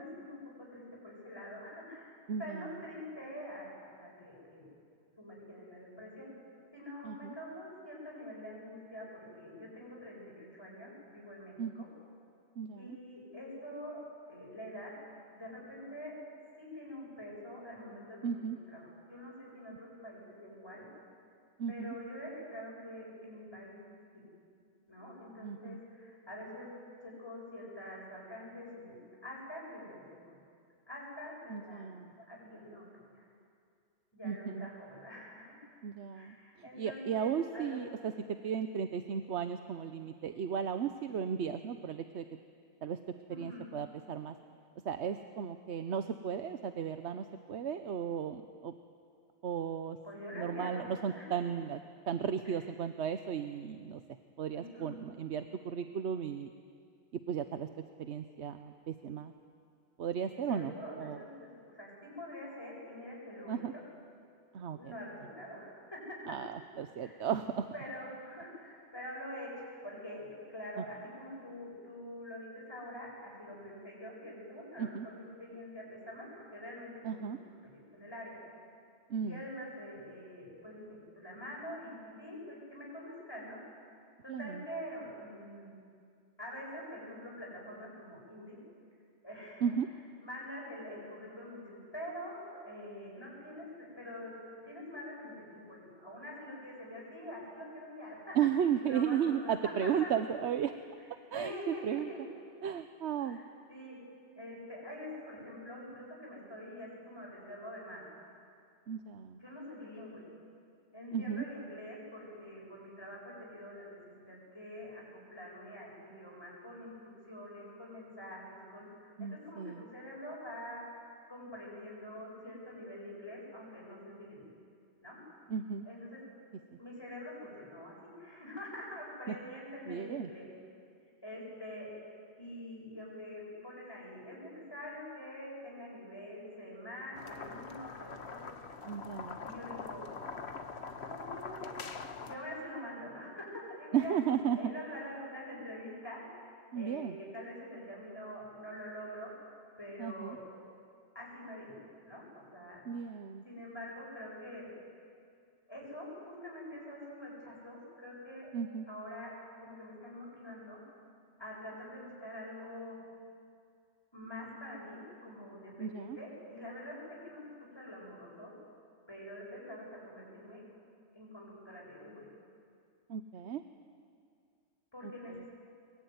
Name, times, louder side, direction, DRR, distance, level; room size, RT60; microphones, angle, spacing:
voice 1, 0.0-4.7 5.2-6.3 6.7-11.9 12.7-14.0 14.3-14.9 15.3-16.2 16.6-20.8 21.7-23.8 24.1-24.2 24.9-26.8 27.0-30.4 30.9-32.9 33.1-33.2 34.1-35.6 36.1-37.8 43.3-43.7 50.0-51.4 52.4-52.5 54.5-55.0 60.5-63.8 64.7-66.4 67.0-67.2 67.7-77.3 77.7-78.4 79.2-83.6 84.2-85.8 86.4-88.6 89.2-89.7 90.2-94.3 94.6-98.4 98.8-100.1 101.4-102.2 103.2-103.4 103.7-104.0 104.4-108.0 109.4-110.3 110.9-120.8 121.3-124.5 125.0-125.2 125.8-126.2 126.8-130.5 131.2-131.9 132.4-138.4 138.6-138.9 139.4-140.2 141.1-141.9 142.2-144.1 144.5-146.2 146.7-149.3 149.8-150.4 151.1-151.7 152.0-152.8 153.4-154.7 155.7-158.5 158.9-160.8 161.4-163.0 164.1-168.5 169.1-170.6 171.1-172.3 174.9-175.5, left 1 dB, 20° left, -4 dB, 7.8 m, -46 dB
voice 2, 2.3-2.7 7.0-7.3 11.6-11.8 12.6-13.0 18.2-18.6 21.6-21.9 25.4-25.8 31.5-32.1 34.2-34.7 35.8-36.4 36.8-42.3 42.8-43.0 43.3-44.4 44.8-48.7 49.4-50.0 50.3-51.8 52.1-54.0 54.4-56.5 57.3-57.7 58.0-59.3 60.0-60.7 61.0-61.2 63.5-63.7 64.5-64.9 66.3-67.7 70.8-70.9 74.8-75.1 77.0-77.4 79.1-79.4 84.3-84.6 89.6-89.9 98.3-100.7 101.3-102.1 102.6-103.4 108.9-109.4 111.1-111.4 119.2-119.8 125.5-125.9 129.3-129.4 129.9-130.3 138.8-139.4 143.9-144.7 146.7-147.2 150.0-150.4 152.8-153.4 158.5-158.9 165.8-166.2 173.1-173.6 175.0-175.4, right 8 dB, 80° right, 9 dB, 1.1 m, -35 dB
sound 1, 137.1-142.4, left 5 dB, 70° left, 1.4 m, -43 dB
23.0 x 21.5 x 9.5 m, 2.3 s
omnidirectional pair, 1.1 m